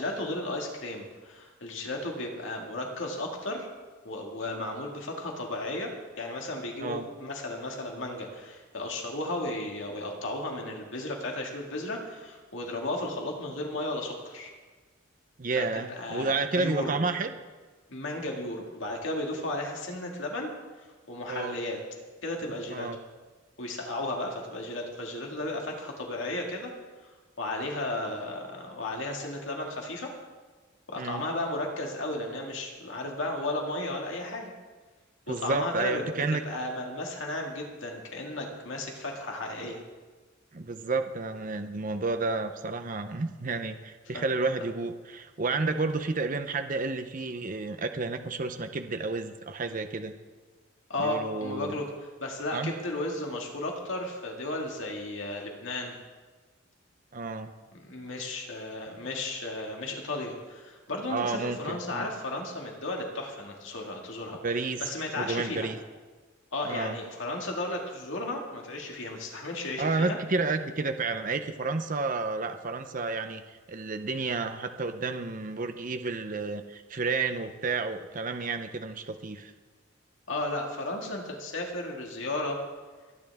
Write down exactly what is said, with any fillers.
الجيلاتو غير الايس كريم. الجيلاتو بيبقى مركز اكتر ومعمول بفاكهه طبيعيه، يعني مثلا بيجيبوا اه مثلا مثلا مانجا يقشروها وي- ويقطعوها من البذره بتاعتها، يشيلوا البذره ويضربوها في الخلاط من غير ميه ولا سكر، ياه، فتبقى وكده بيبقى بيور. طعمها حلو. مانجا بيور، وبعد كده بيضيفوا عليها سنه لبن اه ومحليات، كده تبقى جيلاتو. اه ويسقعوها بقى فتبقى جيلاتو. فالجيلاتو ده بيبقى فاكهه طبيعيه كده، وعليها وعليها سنه لبن خفيفه، بقى طعمها بقى مركز قوي لان هي مش عارف بقى ولا ميه ولا اي حاجه. وطعمها بالظبط، ايوه، انت بقى كانك. بتبقى ملمسها ناعم جدا كأنك ماسك فاكهة حقيقية. بالظبط، يعني الموضوع ده بصراحة يعني بيخلي الواحد يجوع. وعندك برضه في تقريبا حد قال لي في أكلة هناك مشهورة اسمها كبد الأوز أو حاجة زي كده. اه هم بيقولوا. بياكلوا ك- بس لا، اه كبد الوز مشهور اكتر في دول زي لبنان، اه مش مش مش ايطاليا. برضو انت اه مسافر ممكن، فرنسا، اه عارف فرنسا من الدول التحفة انك تزورها تزورها بس ما باريس يتعش وجمال فيها. باريس. اه اه يعني فرنسا دولة تزورها ما تعيش فيها، ما تستحملش العيشة اه ناس فيها. كتير قالت لي كده فعلا، قالت لي فرنسا. لا، فرنسا يعني الدنيا حتى قدام برج ايفل، آه، فيران وبتاع وكلام يعني كده مش لطيف. اه لا، فرنسا انت تسافر زيارة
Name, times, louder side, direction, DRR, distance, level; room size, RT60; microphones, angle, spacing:
voice 1, 0.0-3.7 4.0-5.9 6.2-14.5 15.6-17.1 17.9-20.5 21.1-21.8 22.2-22.9 23.6-26.7 27.4-30.1 30.9-34.5 35.3-36.1 36.4-39.8 44.1-44.2 50.9-55.9 57.7-64.4 64.8-65.7 66.5-70.2 80.3-82.6, left 2 dB, 65° left, 0 dB, 2.1 m, -34 dB
voice 2, 15.4-17.3 21.3-21.5 22.7-23.0 31.0-31.2 35.3-36.4 39.6-39.7 40.5-50.1 51.0-51.8 52.5-52.7 57.1-57.5 61.1-62.1 64.4-64.8 65.2-65.8 66.6-67.0 69.8-79.5, right 3 dB, 40° right, 7 dB, 0.7 m, -31 dB
29.0 x 10.0 x 3.6 m, 1.4 s
head